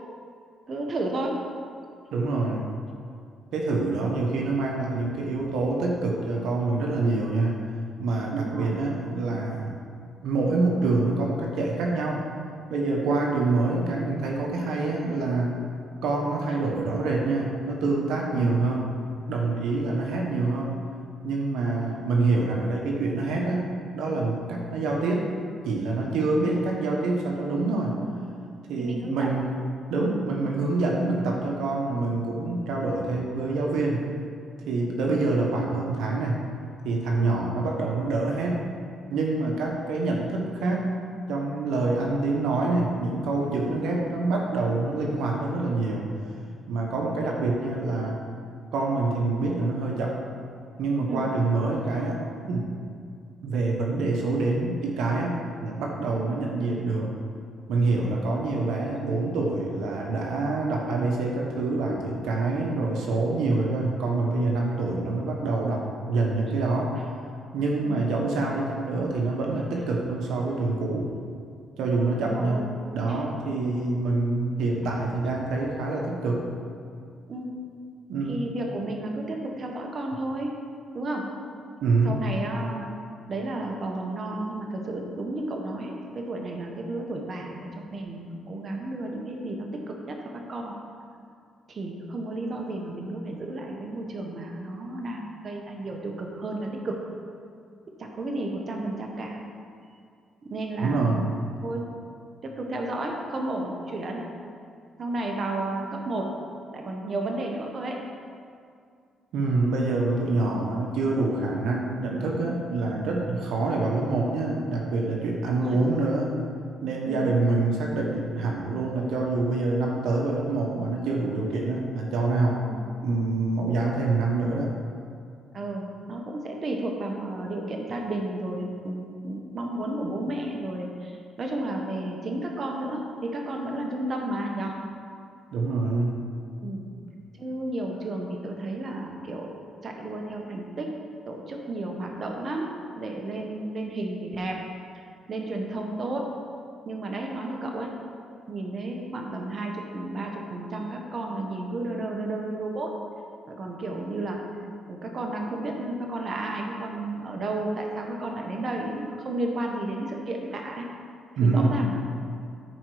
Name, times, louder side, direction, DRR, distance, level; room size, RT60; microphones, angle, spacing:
voice 1, 0.7-1.4 8.4-8.8 18.3-18.6 26.3-26.6 28.0-28.2 28.8-29.3 37.1-37.3 51.1-51.3 56.1-56.4 67.8-68.1 72.2-72.7 73.1-73.2 77.3-77.5 78.3-80.5 80.9-81.2 82.0-82.9 83.3-90.7 91.7-97.0 98.0-99.4 100.4-101.2 101.6-101.9 102.4-104.2 105.0-106.3 106.7-108.0 115.4-115.8 117.0-117.3 122.7-122.8 125.5-134.7 136.6-136.9 137.3-139.5 139.8-140.9 141.3-142.7 143.0-144.6 144.9-146.2 146.9-147.9 148.5-152.9 153.5-154.4 154.9-160.9 161.4-162.0, right 2 dB, 45° right, 1 dB, 1.3 m, -32 dB
voice 2, 2.1-2.7 3.5-7.6 8.0-9.7 10.2-12.3 12.7-15.6 16.0-18.9 19.3-20.8 21.2-25.3 25.6-27.9 28.7-29.6 29.9-34.0 34.7-36.4 36.8-38.6 39.1-40.9 41.3-46.1 46.7-48.2 48.7-50.1 50.8-52.2 52.4-52.7 53.4-57.1 57.7-66.9 67.5-71.1 71.8-72.7 72.9-76.5 78.1-78.5 81.8-82.2 100.8-101.3 109.3-116.3 116.8-122.6 123.0-124.7 135.5-136.2 161.4-161.8, right 3 dB, 85° right, -1 dB, 1.2 m, -26 dB
13.5 x 4.5 x 4.9 m, 2.3 s
cardioid pair, 90°, 0 cm